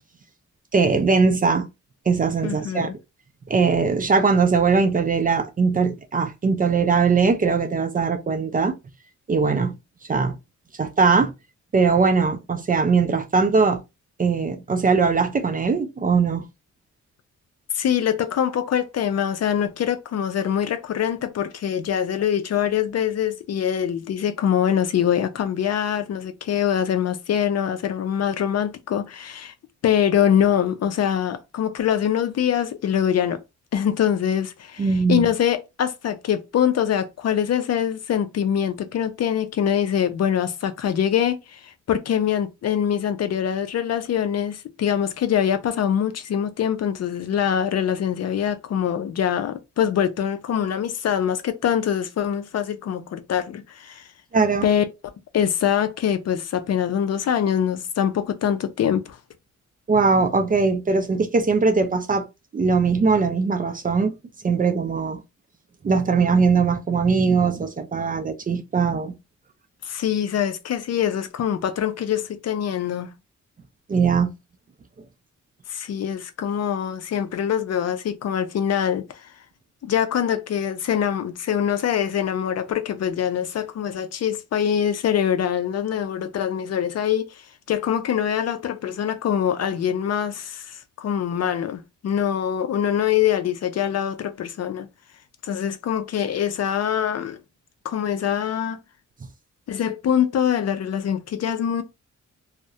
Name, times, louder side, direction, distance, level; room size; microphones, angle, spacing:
voice 1, 0.7-1.7 2.1-2.9 3.5-8.8 9.3-9.7 10.1-10.4 10.8-11.3 11.7-13.8 14.2-16.5 34.8-35.3 54.3-54.7 59.9-62.2 62.5-64.1 64.4-65.2 65.8-69.1 73.9-74.3, right 4 dB, 30° right, 0.4 m, -20 dB
voice 2, 2.4-3.0 17.7-29.5 29.8-33.4 33.7-54.1 54.6-54.9 55.3-59.2 69.8-73.1 75.7-79.3 79.8-94.9 95.4-97.4 97.8-98.8 99.7-101.8, left 9 dB, 60° left, 0.4 m, -24 dB
2.3 x 2.1 x 2.6 m
wide cardioid pair, 115°, 30 cm